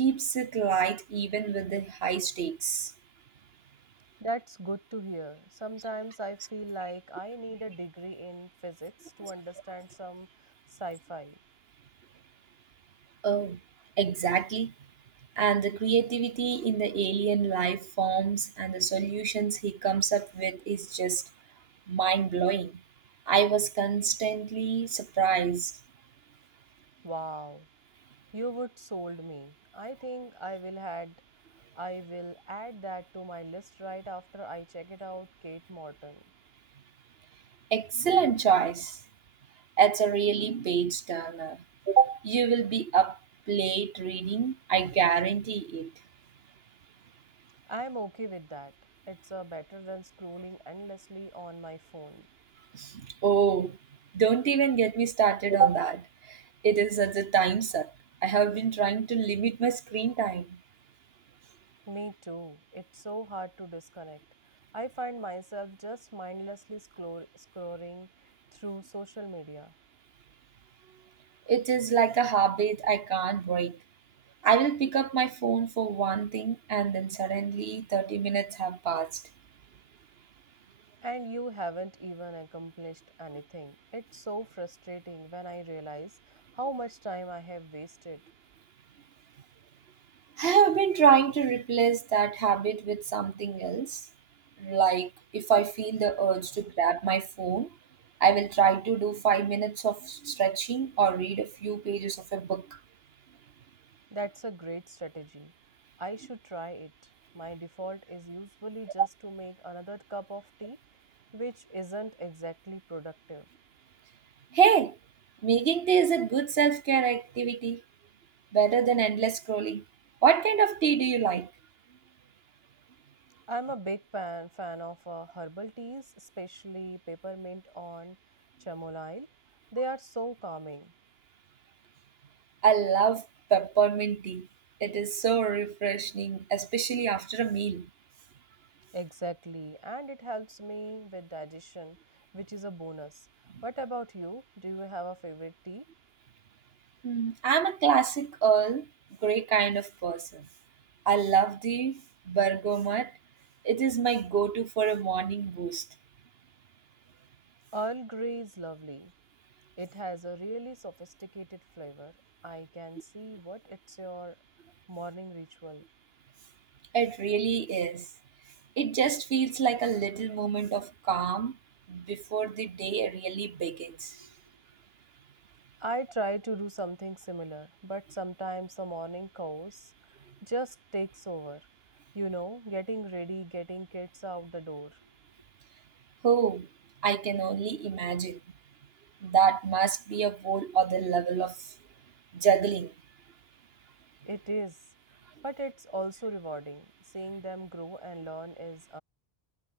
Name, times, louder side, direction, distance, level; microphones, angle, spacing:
voice 1, 0.0-2.9 13.2-13.6 14.0-14.7 15.4-21.2 21.9-22.8 23.3-25.7 37.7-39.0 39.8-43.2 43.5-45.9 52.7-53.8 54.1-57.9 58.2-60.6 71.5-73.8 74.4-79.2 90.4-94.0 94.6-97.7 98.2-102.8 109.0-109.1 114.5-115.0 115.4-117.8 118.5-119.8 120.2-121.5 132.6-134.5 134.8-137.9 143.5-143.6 147.0-148.9 149.2-150.5 151.1-153.1 153.6-155.9 166.9-168.1 168.8-171.6 171.9-174.2 186.2-186.7 187.0-188.4 189.2-191.7 192.3-192.9, right 7 dB, 75° right, 1.3 m, -26 dB
voice 2, 4.2-10.3 10.8-11.4 27.0-27.7 28.3-31.1 31.7-36.2 47.7-48.7 49.1-52.3 61.9-64.2 64.7-68.1 68.5-69.7 81.0-88.2 104.1-105.5 106.0-106.9 107.3-110.8 111.3-113.4 123.5-128.2 128.7-129.3 129.7-130.9 138.9-142.0 142.3-143.2 143.6-145.8 157.7-159.1 159.8-162.1 162.4-164.4 164.9-165.8 174.2-174.3 175.8-179.9 180.4-181.7 182.1-185.1 194.2-194.8 195.4-196.9 197.1-199.0, right 2 dB, 30° right, 1.5 m, -38 dB
omnidirectional pair, 1.1 m